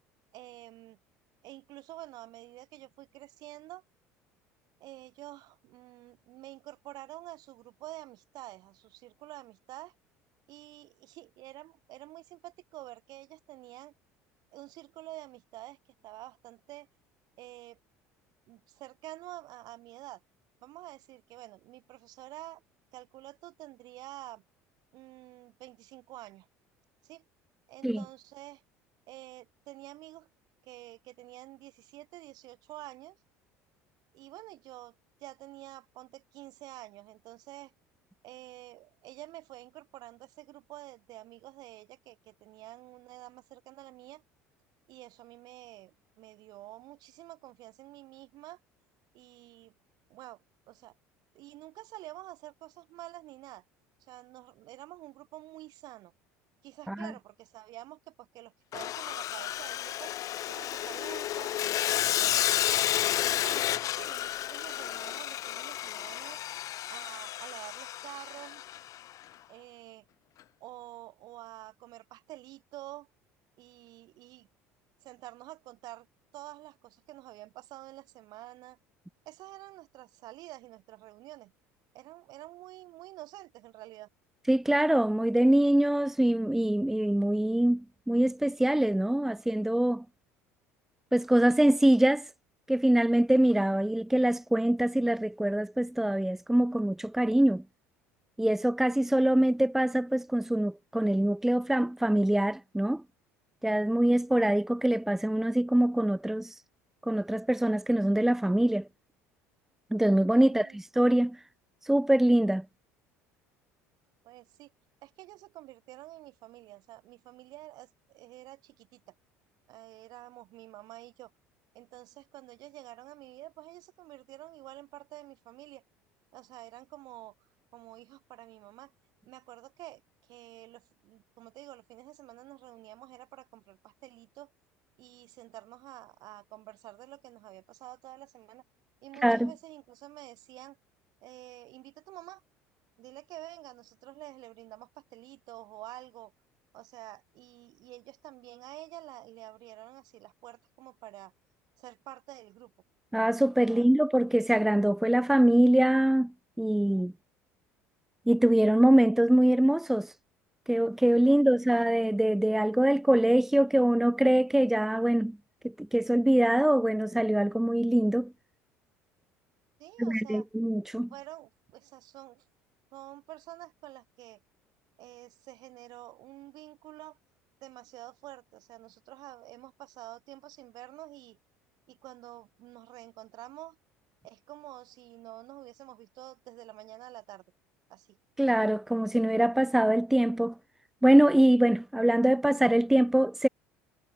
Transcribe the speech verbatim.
Em, e incluso, bueno, a medida que yo fui creciendo, ellos mm, me incorporaron a su grupo de amistades, a su círculo de amistades, y, y era, era muy simpático ver que ellos tenían un círculo de amistades que estaba bastante eh, cercano a, a- a mi edad. Vamos a decir que, bueno, mi profesora, calcula tú, tendría mm, veinticinco años, ¿sí? Sí, Entonces, eh, tenía amigos que, que tenían diecisiete dieciocho años, y bueno, yo ya tenía, ponte, quince años. Entonces, eh, ella me fue incorporando a ese grupo de, de amigos de ella que, que tenían una edad más cercana a la mía, y eso a mí me, me dio muchísima confianza en mí misma. Y wow, o sea, y nunca salíamos a hacer cosas malas ni nada. O sea, nos, éramos un grupo muy sano. Quizás, ah, claro, porque sabíamos que pues que los que estaban como a la cabeza del grupo pues adultos y, y eran los que nosotros nos reuníamos, los que ellos nos ayudaban a, a lavar los carros, eh, o, o a comer pastelito, y, y sentarnos a contar todas las cosas que nos habían pasado en la semana. Esas eran nuestras salidas y nuestras reuniones. Eran, eran muy, muy inocentes en realidad. sí, claro, muy de niños y, y- y muy, muy especiales, ¿no? Haciendo pues cosas sencillas que finalmente mira, y que las cuentas y las recuerdas pues todavía es como con mucho cariño. Y eso casi solamente pasa pues con su, nu- con el núcleo fam- familiar, ¿no? Ya es muy esporádico que le pase a uno así como con otros, con otras personas que no son de la familia. Entonces, muy bonita tu historia, súper linda. Pues sí, es que ellos se convirtieron en mi familia. O sea, mi familia es- era chiquitita. eh, Éramos mi mamá y yo. Entonces, cuando ellos llegaron a mi vida, pues ellos se convirtieron igual en parte de mi familia. O sea, eran como, como hijos para mi mamá. Me acuerdo que, que los, como te digo, los fines de semana nos reuníamos, era para comprar pastelitos y sentarnos a, a conversar de lo que nos había pasado toda la semana. Y muchas Claro, veces incluso me decían, eh, invita a tu mamá, dile que venga, nosotros les le brindamos pastelitos o algo. O sea, y, y ellos también a ella la- le abrieron así las puertas como para ser parte del grupo. ah, O súper sea, lindo porque se agrandó fue la familia y, y tuvieron momentos muy hermosos. Qué, qué lindo, o sea, de, de, de algo del colegio que uno cree que ya, bueno, que, que es olvidado, bueno, salió algo muy lindo. sí, Me o sea, alegro mucho. fueron, o sea, son, son personas con las que eh, se generó un vínculo demasiado fuerte. O sea, nosotros ha- hemos pasado tiempo sin vernos, y, y cuando nos reencontramos es como si no nos hubiésemos visto desde la mañana a la tarde, así. Claro, como si no hubiera pasado el tiempo. Bueno, y bueno, hablando de pasar el tiempo,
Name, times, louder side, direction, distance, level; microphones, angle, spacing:
voice 1, 0.3-1.0 1.4-3.8 4.8-9.9 10.5-13.9 14.5-15.8 16.0-16.9 17.4-17.8 18.5-20.2 20.6-22.6 22.9-24.4 24.9-26.5 27.0-27.2 27.7-28.6 29.1-30.3 30.6-33.2 34.1-34.9 35.2-37.7 38.2-44.2 44.9-48.6 49.1-49.7 50.1-50.9 51.3-53.6 54.0-56.1 56.6-60.1 60.4-62.8 63.2-66.4 66.9-68.6 69.5-70.1 70.6-73.1 73.6-74.5 75.0-76.1 76.3-78.8 79.2-81.5 81.9-84.1 110.4-110.8 114.2-114.7 115.0-119.1 119.7-121.3 121.7-125.8 126.3-127.3 127.7-128.9 129.2-130.0 130.3-134.5 135.0-138.6 139.0-140.8 141.2-142.4 143.0-146.3 146.7-151.3 151.8-152.7 153.7-153.9 156.9-157.0 161.3-161.4 169.8-170.5 171.1-172.4 172.9-174.4 175.0-177.2 177.6-181.4 181.9-183.8 184.2-187.4 187.9-188.2, right 17 dB, 60° right, 6.3 m, -48 dB
Sawing, 58.7-69.0, left 13 dB, 45° left, 0.4 m, -31 dB
voice 2, 84.5-90.0 91.1-92.3 92.7-97.6 98.4-103.0 103.6-106.6 107.0-108.9 109.9-111.4 111.8-112.6 139.2-139.5 153.1-156.3 156.6-157.1 158.3-160.1 160.7-165.4 165.6-168.3 170.0-171.1 188.4-190.5 191.0-193.5, right 1 dB, 5° right, 0.8 m, -24 dB
hypercardioid pair, 65°, 8 cm